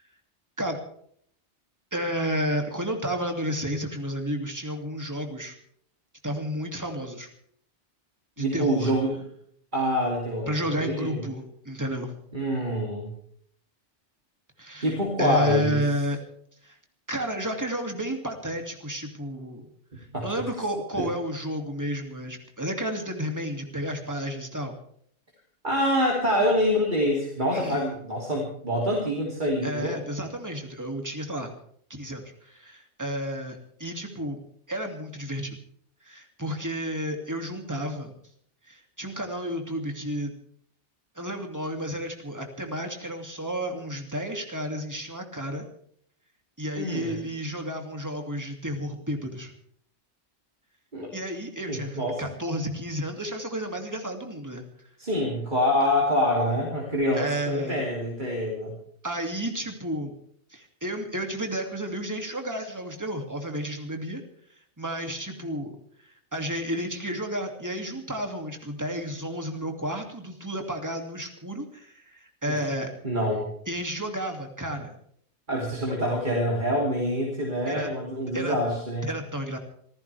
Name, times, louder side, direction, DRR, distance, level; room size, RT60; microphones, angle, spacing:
voice 1, 1.9-5.6 6.2-7.3 8.4-8.9 10.5-12.1 14.6-16.2 16.6-16.8 17.1-19.7 20.0-24.7 27.5-27.9 29.6-31.5 31.9-34.4 34.7-35.6 36.0-38.1 38.6-40.3 41.2-45.6 46.6-49.5 51.1-54.6 57.1-57.8 59.0-60.1 60.5-64.2 64.8-65.8 66.0-72.9 73.7-74.9 77.7-77.9 78.3-78.6 79.0-79.6, equal, 15° right, 3 dB, 2.6 m, -32 dB
voice 2, 8.4-9.2 9.7-11.2 12.3-13.1 14.8-15.8 20.1-20.3 20.9-21.1 25.6-30.0 46.7-47.2 50.9-51.1 51.7-52.2 55.0-58.7 72.5-72.7 73.0-73.5 75.5-79.1, equal, 40° right, -2 dB, 3.4 m, -26 dB
27.0 x 15.0 x 3.5 m, 0.64 s
omnidirectional pair, 1.2 m